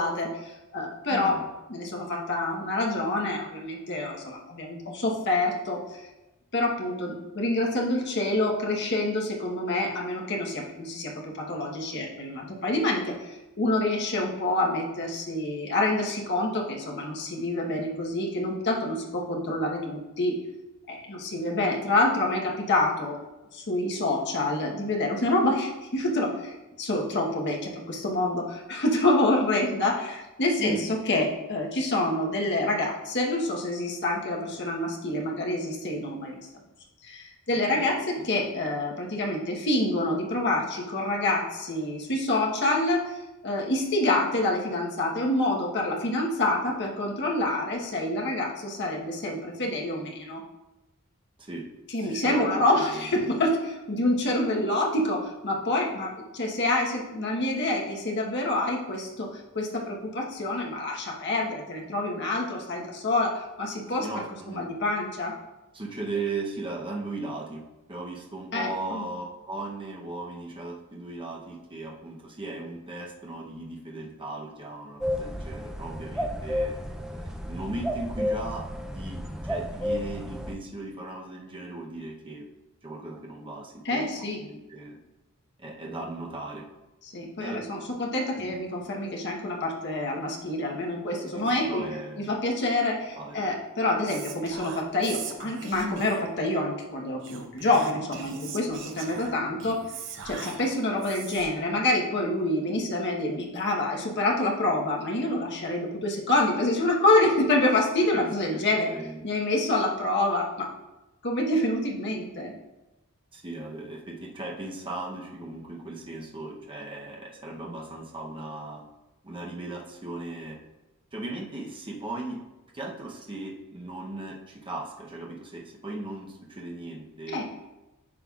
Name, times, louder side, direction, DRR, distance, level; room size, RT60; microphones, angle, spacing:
voice 1, 0.0-1.4 1.7-6.1 6.5-20.4 20.9-23.2 23.5-36.4 37.0-50.4 51.9-64.1 64.5-65.3 68.5-69.0 83.8-84.4 87.1-91.8 92.3-99.8 100.2-108.9 109.2-110.7 111.2-112.5 127.3-127.4, left 2 dB, 50° left, -1 dB, 1.1 m, -27 dB
voice 2, 1.1-1.5 30.6-30.8 37.5-37.9 38.2-38.3 51.4-51.7 52.0-53.3 63.8-64.7 65.7-67.6 67.9-76.8 77.4-78.7 78.9-82.5 82.8-84.1 84.4-85.0 85.6-86.7 87.4-87.6 88.5-88.6 91.3-92.4 93.1-93.5 108.1-108.6 108.9-109.2 113.3-118.8 119.2-120.6 121.1-122.4 122.7-127.4, right 2 dB, 20° right, -2 dB, 0.8 m, -37 dB
sound 1, 75.0-80.5, left 1 dB, 5° right, 0.4 m, -32 dB
Whispering, 94.0-96.4 97.2-101.6, right 5 dB, 55° right, 0.7 m, -40 dB
9.8 x 5.5 x 2.4 m, 1.0 s
head